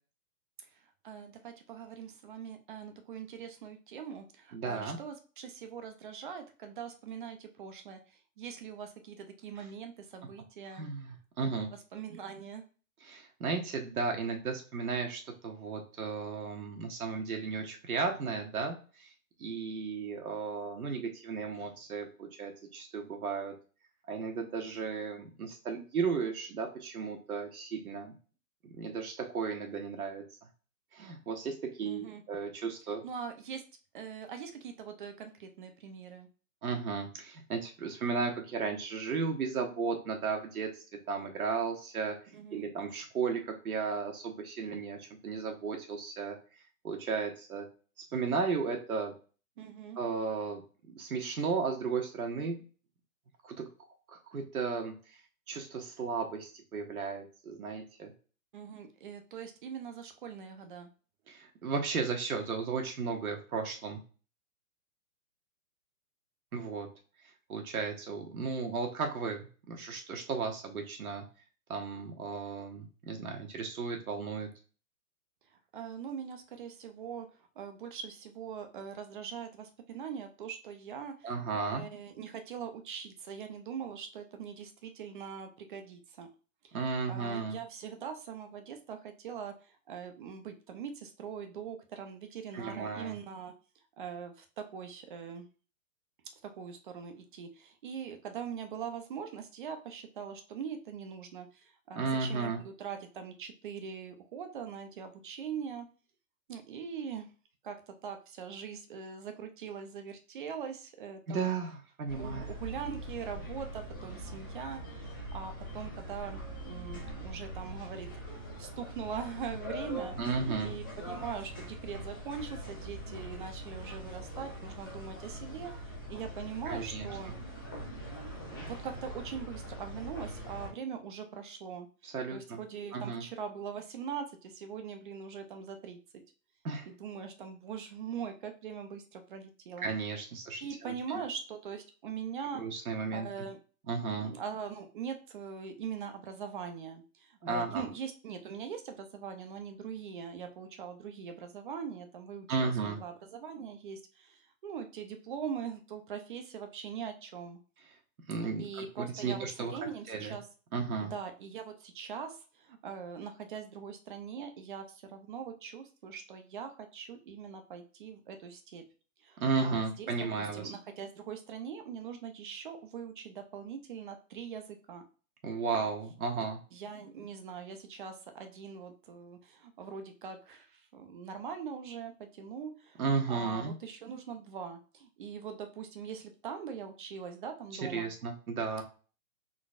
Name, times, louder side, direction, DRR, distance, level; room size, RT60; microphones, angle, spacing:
voice 1, 1.0-8.0 8.4-10.9 11.7-12.6 31.9-32.2 33.0-33.6 33.9-36.3 42.3-42.6 49.6-50.0 58.5-60.9 75.7-77.3 77.6-86.3 86.6-86.8 87.1-89.5 89.9-93.5 94.0-95.5 96.4-105.9 106.5-107.3 107.6-111.6 112.2-125.7 126.1-127.3 128.5-131.9 132.3-136.0 136.9-139.9 140.6-142.6 143.1-143.6 144.1-157.6 158.6-159.4 159.7-160.5 161.0-168.8 169.2-175.0 176.7-188.1, right 7 dB, 35° right, 7 dB, 0.6 m, -42 dB
voice 2, 4.5-5.0 9.6-9.7 10.7-11.7 13.0-19.1 19.4-23.5 24.1-28.1 28.6-30.2 30.9-33.0 36.6-40.7 41.1-42.2 42.5-46.4 46.8-47.7 48.0-49.1 49.9-50.6 50.9-52.6 53.4-53.7 54.1-55.2 55.5-58.1 61.3-64.0 66.5-66.9 67.5-71.2 71.7-74.5 81.2-81.8 86.7-87.6 92.5-93.2 101.9-102.6 111.3-112.5 120.2-120.8 126.6-127.3 132.0-132.6 132.9-133.2 136.6-136.9 139.8-141.2 142.5-143.3 143.9-144.3 147.4-147.9 152.5-153.0 158.3-159.8 160.1-160.4 160.7-161.1 169.4-170.7 175.4-176.6 183.0-183.7 187.7-188.8, right 5 dB, 80° right, 2 dB, 1.2 m, -34 dB
sound 1, 112.1-130.7, right 1 dB, 15° left, 0.4 m, -42 dB
4.0 x 3.0 x 2.5 m, 0.37 s
hypercardioid pair, 145°, 42 cm